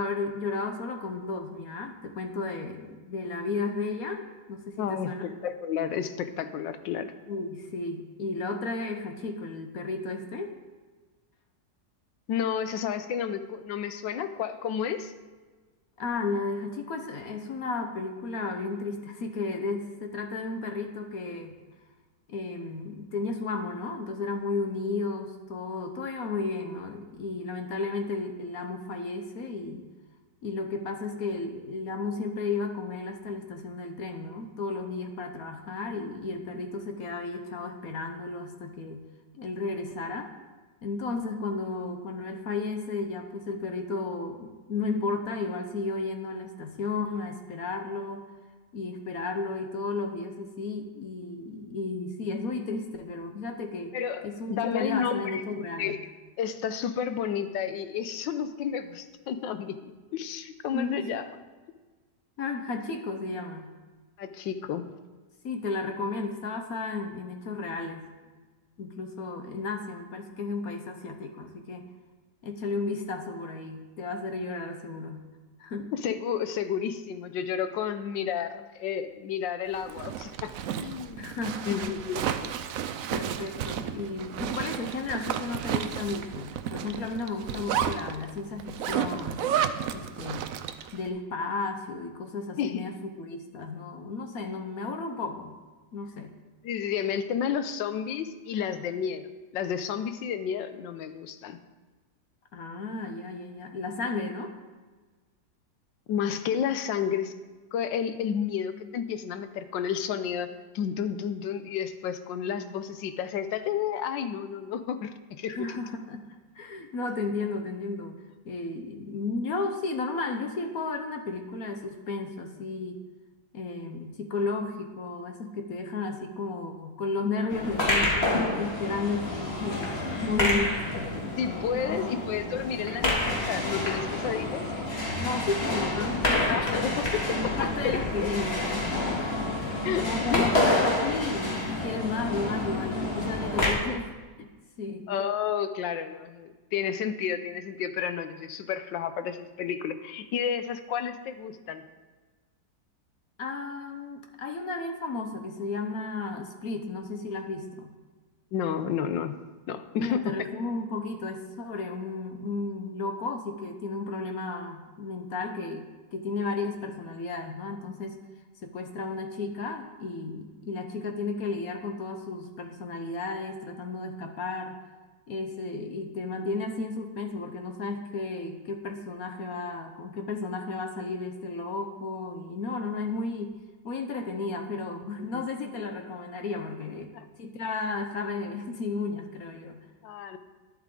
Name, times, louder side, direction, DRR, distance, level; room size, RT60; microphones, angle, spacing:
voice 1, 0.0-5.4 7.3-10.6 16.0-21.5 22.3-29.9 30.4-39.1 39.3-40.3 40.8-48.3 48.7-53.9 54.2-56.0 60.7-61.0 62.4-63.7 65.4-68.1 68.8-71.9 72.4-75.3 75.6-75.9 81.1-82.0 83.1-90.6 90.9-95.6 95.9-96.3 102.5-104.6 115.5-116.3 116.5-123.0 123.5-130.0 130.2-131.3 131.7-132.1 135.2-136.7 137.3-139.7 140.0-144.1 144.4-144.5 144.8-145.1 153.4-157.9 159.9-168.2 168.6-174.8 175.3-183.6 183.8-187.1 187.4-189.8, left 3 dB, 55° left, 5 dB, 1.2 m, -33 dB
voice 2, 4.8-7.1 12.3-15.1 53.9-55.5 55.8-56.0 56.4-61.3 64.2-64.9 75.9-81.3 81.7-82.2 92.6-92.8 96.6-101.6 106.1-107.3 107.7-110.5 110.7-115.6 131.4-134.6 136.5-138.3 139.8-140.5 145.1-151.8 158.5-159.4 159.7-160.5 185.3-185.4 187.1-187.2 190.0-190.4, left 8 dB, 85° left, 11 dB, 1.4 m, -31 dB
Zipper (clothing), 79.8-91.0, right 9 dB, 70° right, 0.8 m, -32 dB
sound 1, 127.5-143.7, left 2 dB, 35° left, 2.1 m, -28 dB
11.5 x 11.0 x 3.8 m, 1.3 s
omnidirectional pair, 2.0 m